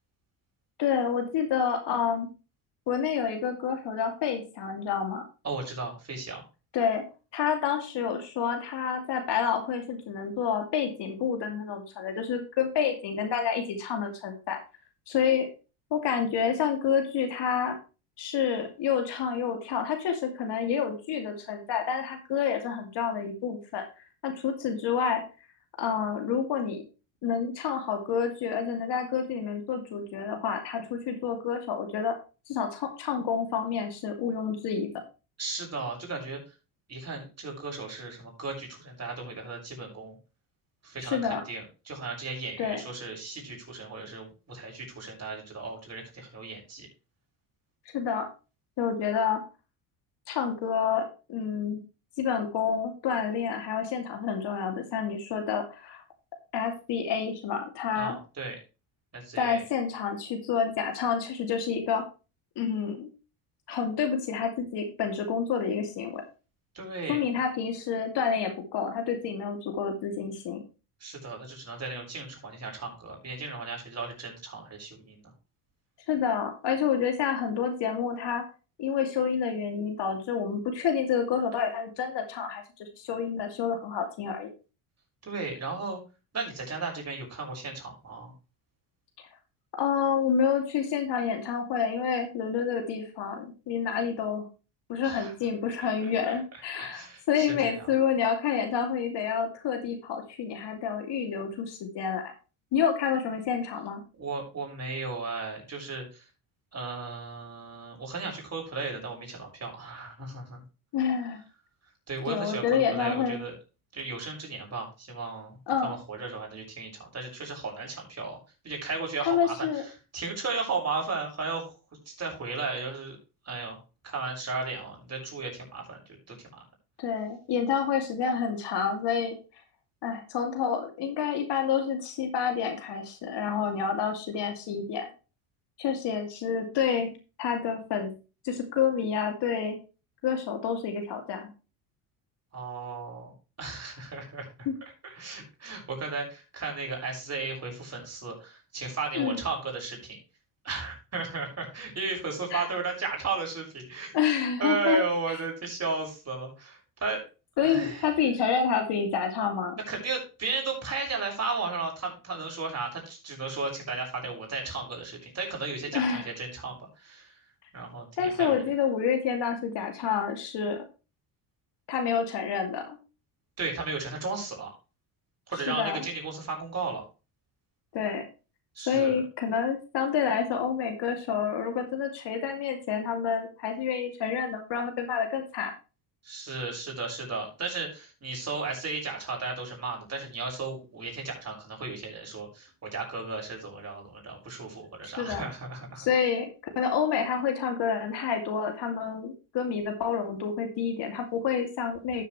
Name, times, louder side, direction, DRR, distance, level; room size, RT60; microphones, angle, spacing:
voice 1, 0.8-2.3 2.9-5.2 6.7-7.0 7.3-14.6 15.1-15.5 15.9-17.7 18.2-23.8 24.2-25.2 25.8-26.8 27.2-32.2 32.5-34.9 41.0-41.4 42.6-42.8 47.9-48.3 48.8-49.4 50.3-51.8 52.2-56.0 56.5-58.2 59.4-62.0 62.6-63.1 63.7-66.2 67.1-70.6 76.1-78.4 78.8-84.5 89.8-94.5 94.9-102.3 102.7-104.0 110.9-111.4 112.3-113.4 115.7-116.0 119.2-119.8 127.0-129.3 130.0-135.1 135.8-137.1 137.4-138.1 138.4-139.8 140.2-141.5 144.7-144.8 149.1-149.4 152.5-152.7 154.1-155.0 157.6-159.8 165.9-166.2 168.2-170.9 171.9-173.0 175.7-176.0 177.9-178.2 178.9-185.7 195.2-195.4 196.0-196.5 196.7-202.2, left 7 dB, 60° left, 5 dB, 2.6 m, -28 dB
voice 2, 5.4-6.4 35.4-36.4 36.9-40.2 40.8-46.9 57.9-58.6 59.1-59.6 66.7-67.2 71.0-75.3 85.2-86.0 86.3-88.3 95.0-95.3 95.8-96.4 96.7-97.9 104.1-106.3 106.7-110.6 112.1-113.5 113.9-118.4 118.6-119.9 120.1-121.7 122.1-123.2 123.4-123.8 124.0-126.6 142.5-143.3 143.6-144.7 145.0-150.2 150.6-154.1 154.6-157.2 157.6-158.1 159.9-167.4 167.7-168.6 173.6-174.7 175.5-177.0 178.7-179.2 186.2-196.1, right 3 dB, 30° right, -1 dB, 6.1 m, -35 dB
12.5 x 7.4 x 3.2 m, 0.31 s
hypercardioid pair, 70°, 48 cm